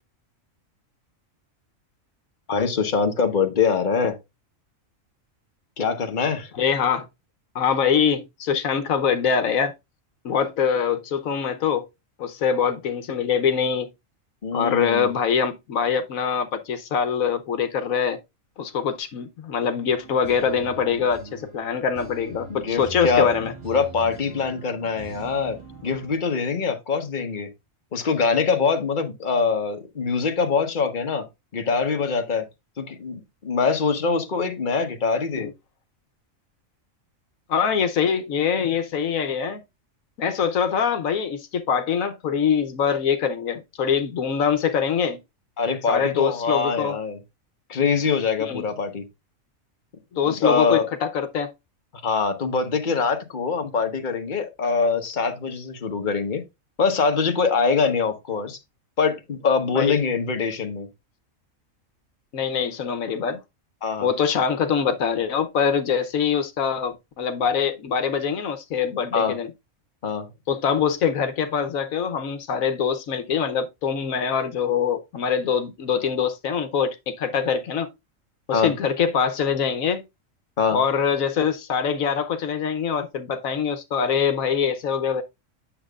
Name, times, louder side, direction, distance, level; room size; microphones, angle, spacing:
voice 1, 2.5-4.2 5.8-6.5 14.4-15.1 22.5-23.3 23.6-27.5 27.9-31.3 31.5-32.5 32.8-35.5 45.6-47.2 47.7-49.0 50.3-50.9 52.0-56.4 56.8-58.6 59.0-60.9 63.8-64.1 69.1-69.4 70.0-70.3 78.5-78.7 80.6-80.8, left 5 dB, 40° left, 1.2 m, -23 dB
voice 2, 6.5-7.1 7.5-9.7 10.2-11.9 12.2-13.9 14.5-18.2 18.6-23.5 35.4-35.5 37.5-39.6 40.2-45.2 45.9-47.0 48.4-48.6 50.1-51.5 59.7-60.0 62.3-63.4 64.0-69.5 70.5-77.9 78.5-80.0 80.7-85.2, left 7 dB, 80° left, 1.2 m, -24 dB
sound 1, 19.8-26.2, right 3 dB, 55° right, 1.9 m, -41 dB
8.6 x 7.0 x 2.4 m
omnidirectional pair, 1.4 m